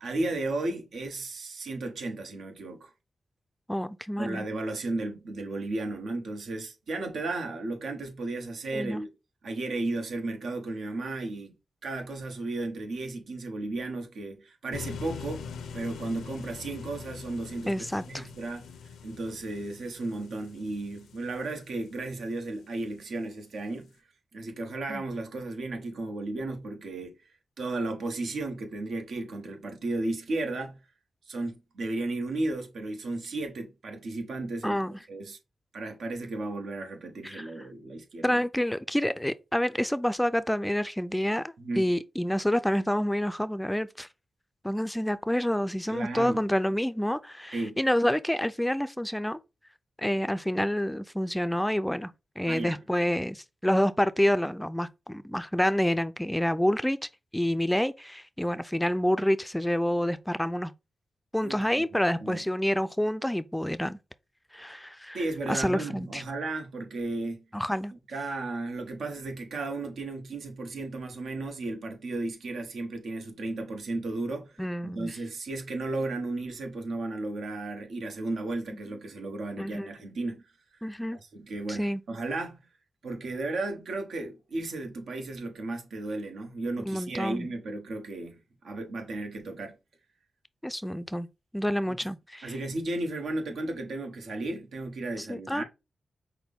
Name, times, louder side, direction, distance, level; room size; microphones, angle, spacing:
voice 1, 0.0-2.9 4.2-9.1 9.4-11.5 11.8-15.4 15.7-17.7 18.1-18.7 19.0-23.9 24.3-27.1 27.6-30.8 31.3-35.4 35.7-38.4 41.6-41.8 45.9-46.4 47.5-47.8 52.5-52.8 61.4-61.6 61.9-62.4 65.1-67.4 68.1-80.4 81.1-82.6 83.0-89.8 92.4-95.6, right 2 dB, 80° right, 1.0 m, -34 dB
voice 2, 3.7-4.5 8.7-9.0 17.7-18.3 24.9-25.0 34.6-34.9 37.2-37.5 38.2-44.1 44.6-49.4 50.0-52.1 52.4-57.0 57.3-60.7 61.3-64.0 64.5-65.2 65.5-66.2 67.5-67.9 74.6-75.1 79.6-79.9 80.8-81.2 81.7-82.0 86.9-87.5 90.6-91.3 91.5-92.6 95.2-95.6, equal, 10° left, 0.4 m, -28 dB
sound 1, 14.7-22.8, left 5 dB, 85° left, 0.5 m, -43 dB
5.7 x 2.2 x 3.5 m
supercardioid pair, 40°, 0 cm